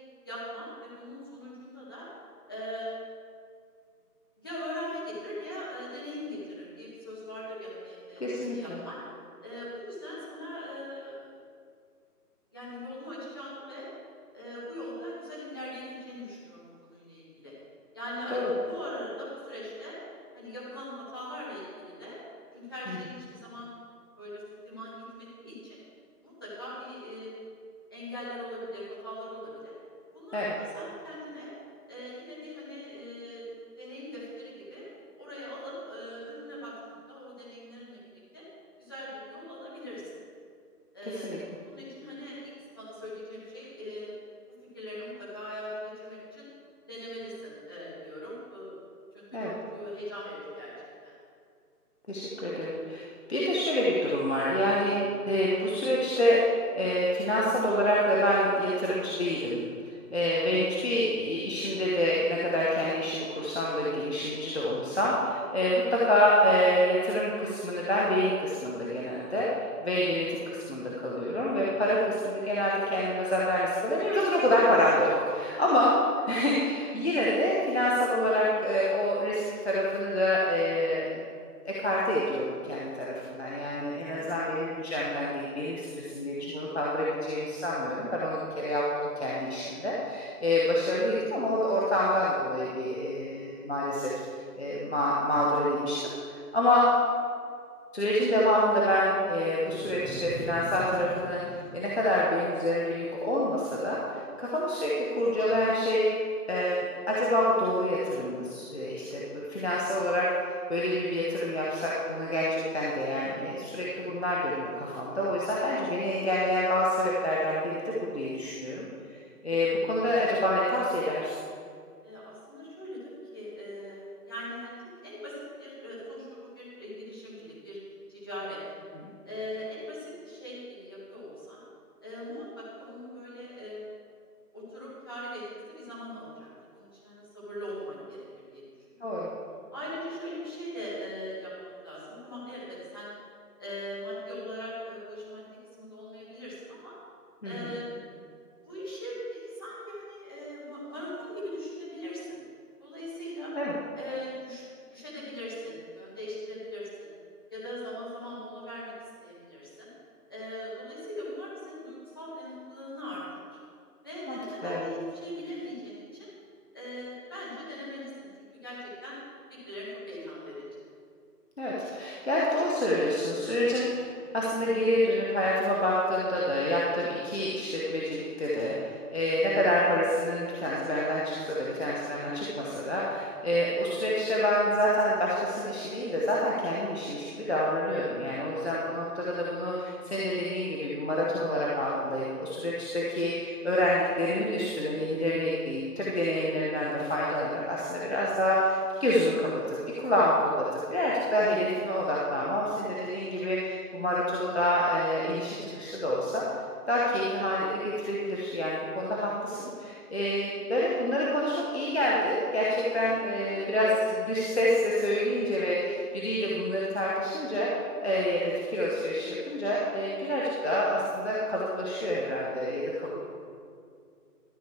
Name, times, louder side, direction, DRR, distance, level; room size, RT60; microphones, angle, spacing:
voice 1, 0.2-2.1 2.5-2.9 4.4-9.0 9.4-11.3 12.5-13.9 14.3-17.5 17.9-19.9 20.3-22.2 22.5-23.7 24.2-25.8 26.2-27.3 27.9-29.7 30.1-31.5 31.9-33.5 33.8-34.9 35.2-38.0 38.3-38.4 38.8-40.0 40.9-44.2 44.5-46.5 46.9-48.8 49.1-50.7 51.0-51.1 60.6-60.9 75.5-75.7 84.1-84.3 122.0-127.8 128.1-128.6 129.2-131.6 132.0-133.8 134.5-138.2 138.5-138.6 138.9-139.1 139.7-143.1 143.6-145.4 145.7-146.9 147.4-147.9 148.6-152.4 152.8-153.5 153.9-154.6 154.9-157.1 157.5-158.9 159.2-159.9 160.3-163.6 164.0-166.3 166.7-169.2 169.6-170.6 188.4-189.0 201.0-201.1 212.9-213.1 213.4-213.9, left 1 dB, 15° left, -9 dB, 1.6 m, -41 dB
voice 2, 8.2-8.8 18.3-18.5 22.9-23.0 30.3-30.5 41.2-41.4 49.3-49.5 52.1-53.0 53.3-55.0 55.3-56.4 56.7-69.5 69.8-75.9 76.3-81.2 81.6-94.2 94.5-96.9 97.9-106.1 106.5-119.2 119.4-121.3 129.0-129.1 139.0-139.3 147.4-147.7 153.6-153.7 164.3-164.8 171.6-198.7 199.0-206.4 206.9-213.9 214.3-217.7 218.0-223.2, left 1 dB, 40° left, -5 dB, 1.1 m, -27 dB
sound 1, 99.7-102.9, right 2 dB, 65° right, 1.6 m, -42 dB
13.0 x 7.0 x 4.7 m, 2.2 s
figure-of-eight pair, 175°, 48 cm